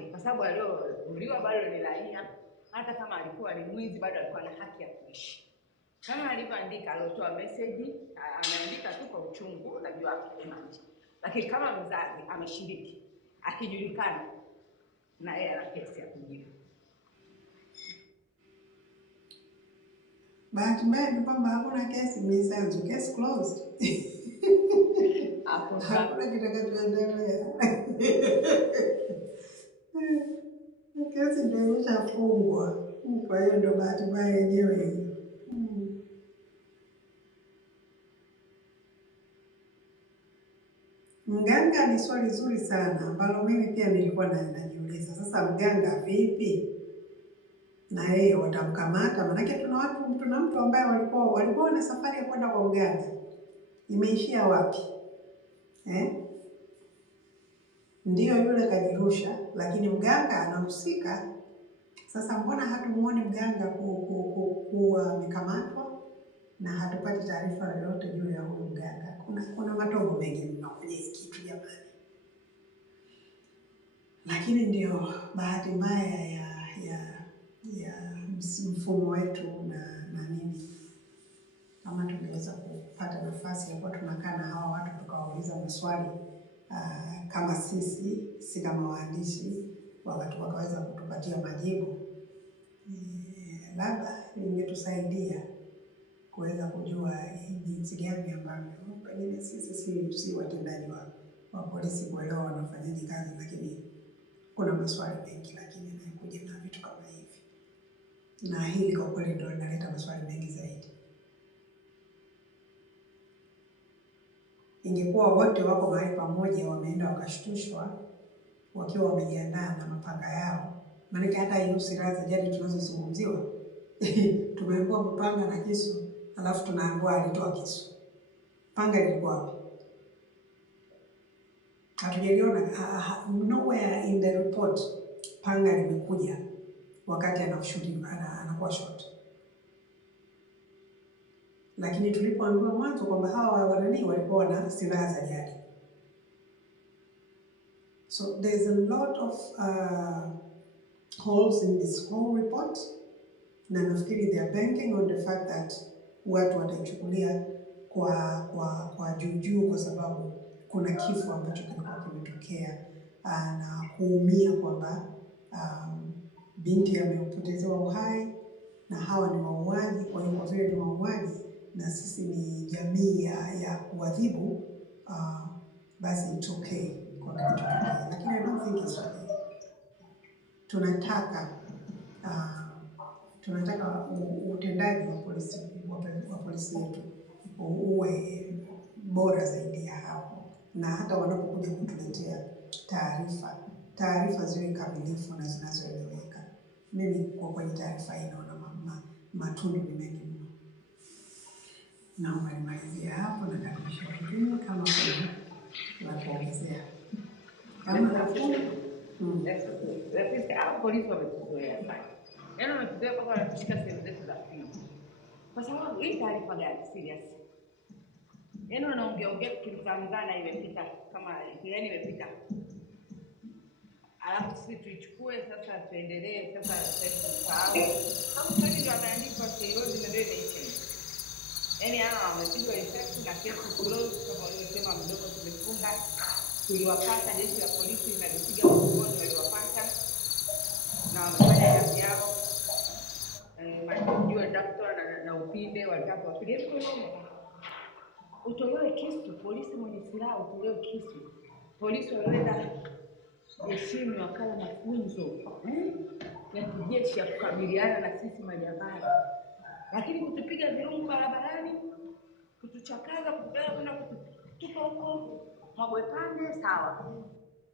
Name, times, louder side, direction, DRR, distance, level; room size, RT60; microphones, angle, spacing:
voice 1, 0.0-2.3 2.7-5.4 6.0-10.7 11.2-12.8 13.4-14.3 15.2-16.4 17.7-18.0 25.5-26.1 203.8-204.4 204.9-205.5 205.7-206.4 206.8-208.6 209.4-214.7 215.6-217.2 218.7-222.3 224.2-227.9 228.3-231.0 231.8-239.9 241.1-241.4 241.9-242.3 243.6-248.1 248.4-251.2 251.8-252.7 253.6-256.0 256.5-259.0 259.9-261.8 262.7-264.0 264.6-265.2 265.8-267.0, left 3 dB, 60° left, 6 dB, 0.7 m, -34 dB
voice 2, 20.5-23.5 23.8-25.3 25.8-29.6 29.9-30.3 30.9-32.7 33.0-35.1 35.5-36.0 41.2-46.6 47.9-53.1 53.9-54.9 55.8-56.1 58.0-61.2 62.1-65.9 66.6-71.8 74.2-77.2 77.6-80.8 81.8-86.1 86.7-89.6 90.0-91.9 92.8-95.4 96.3-101.0 101.5-103.7 104.6-107.2 108.4-110.8 114.8-117.9 118.7-120.7 121.1-123.4 124.0-126.0 126.4-127.8 128.7-129.4 132.0-134.9 135.4-136.4 137.1-138.9 141.8-145.5 148.1-150.3 151.2-152.9 153.7-155.8 156.2-157.4 157.9-160.3 160.7-162.7 163.2-165.0 165.5-166.1 166.6-168.3 168.9-171.4 171.7-174.5 175.1-175.5 176.0-176.9 177.2-179.3 180.7-181.5 182.2-182.8 183.4-187.1 187.6-188.6 189.0-190.4 190.7-192.4 192.7-193.5 194.0-196.4 196.9-199.0 199.3-200.4 201.0-201.8 202.2-205.3 206.0-206.8 207.9-208.7 209.2-209.4, right 1 dB, 70° right, -2 dB, 1.6 m, -29 dB
voice 3, 177.3-178.0 178.2-179.3 181.9-182.3 183.0-183.1 184.1-184.2 207.7-207.8 212.4-212.6 214.8-214.9 227.4-227.8 228.6-228.8 233.8-233.9 238.6-238.9 240.9-241.8 243.9-244.3 248.3-248.4 252.2-252.5 253.6-253.7 259.0-259.2 259.6-260.0, left 1 dB, 35° left, -3 dB, 1.6 m, -27 dB
sound 1, 226.6-243.4, left 15 dB, 85° left, 0.3 m, -34 dB
8.7 x 5.0 x 2.2 m, 1.2 s
head